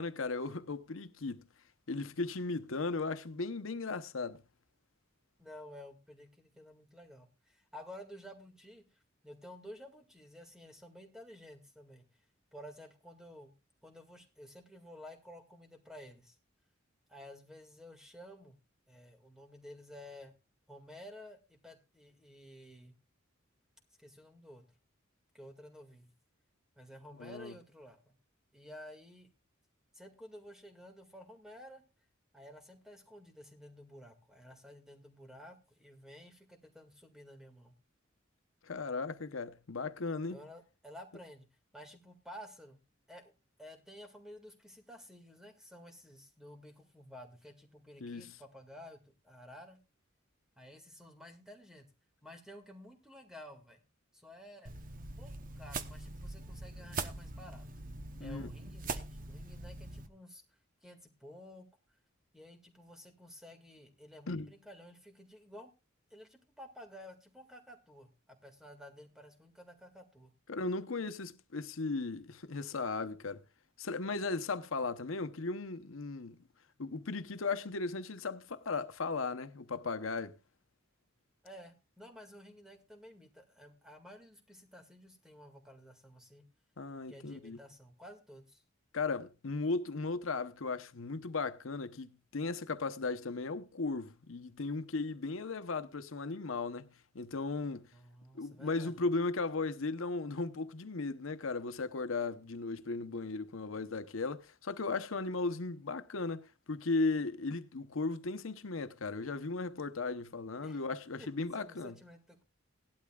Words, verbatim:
cara, é o, é o periquito. Ele fica te imitando, eu acho bem, bem engraçado. Não, é o periquito que é muito legal. Agora do jabuti, eu tenho dois jabutis, e assim, eles são bem inteligentes também. Por exemplo, quando eu, quando eu vou, eu sempre vou lá e coloco comida para eles. Aí às vezes eu chamo, é, o nome deles é Romera e, Pet- e, e- esqueci o nome do outro, porque o outro é novinho. Mas é Romera e Ah, outro lá. E aí, sempre quando eu vou chegando, eu falo Romera. Aí ela sempre tá escondida assim dentro do buraco. Aí ela sai de dentro do buraco e vem e fica tentando subir na minha mão. caraca, cara, bacana, Então hein? ela, ela aprende. Mas tipo, o pássaro é, é, tem a família dos psitacídeos, né? Que são esses do bico curvado, que é tipo o periquito, o Isso. papagaio, a arara. Aí esses são os mais inteligentes. Mas tem um que é muito legal, velho. Só é um pouco caro, mas tipo, você consegue arranjar mais barato. É o Hum. ringneck. O ringneck é tipo uns quinhentos e pouco. E aí, tipo, você consegue. Ele é muito brincalhão, ele fica de- igual. Ele é tipo um papagaio, é tipo uma cacatua. A personalidade dele parece muito com a da cacatua. Cara, eu não conheço esse, esse- essa ave, cara. Será- Mas ele sabe falar também? Eu queria um, um- O o periquito eu acho interessante, ele sabe falar, falar, né? O papagaio. É, não, mas o ringneck também imita. A, a maioria dos psitacídeos tem uma vocalização assim, Ah, que é de entendi. imitação. Quase todos. Cara, um outro, uma outra ave que eu acho muito bacana, que tem essa capacidade também, é o corvo. E tem um Q I bem elevado para ser um animal, né? Então, Nossa, o- é mas o verdade. problema é que a voz dele dá um, dá um pouco de medo, né, cara? Você acordar de noite para ir no banheiro com uma voz daquela. Só que eu acho um animalzinho bacana, porque ele, o corvo tem sentimento, cara. Eu já vi uma reportagem falando, eu acho, eu achei bem Sobre o bacana. sentimento.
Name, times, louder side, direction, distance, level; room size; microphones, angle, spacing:
voice 1, 0.0-1.5 1.9-4.4 27.2-27.5 38.6-40.4 48.0-48.4 58.2-58.5 64.3-64.5 70.5-73.4 73.8-76.4 76.8-80.4 86.8-87.6 88.9-97.9 98.3-112.0, left 3 dB, 90° left, 0.9 m, -36 dB
voice 2, 5.4-12.0 12.5-13.5 13.8-16.4 17.1-18.6 18.9-20.4 20.7-22.9 24.0-24.7 25.3-26.1 26.8-28.2 28.5-29.3 29.9-31.8 32.3-37.7 40.3-41.5 41.7-42.8 43.1-43.3 43.6-49.8 50.6-51.9 52.2-53.8 54.1-57.7 58.2-61.7 62.3-65.7 66.1-70.3 74.6-74.9 81.4-86.4 87.1-88.6 97.9-99.0 110.6-110.8 111.2-111.3 111.6-112.4, equal, 5° right, 2.0 m, -53 dB
sound 1, 54.7-60.1, right 3 dB, 45° right, 0.9 m, -42 dB
18.0 x 12.0 x 2.4 m
head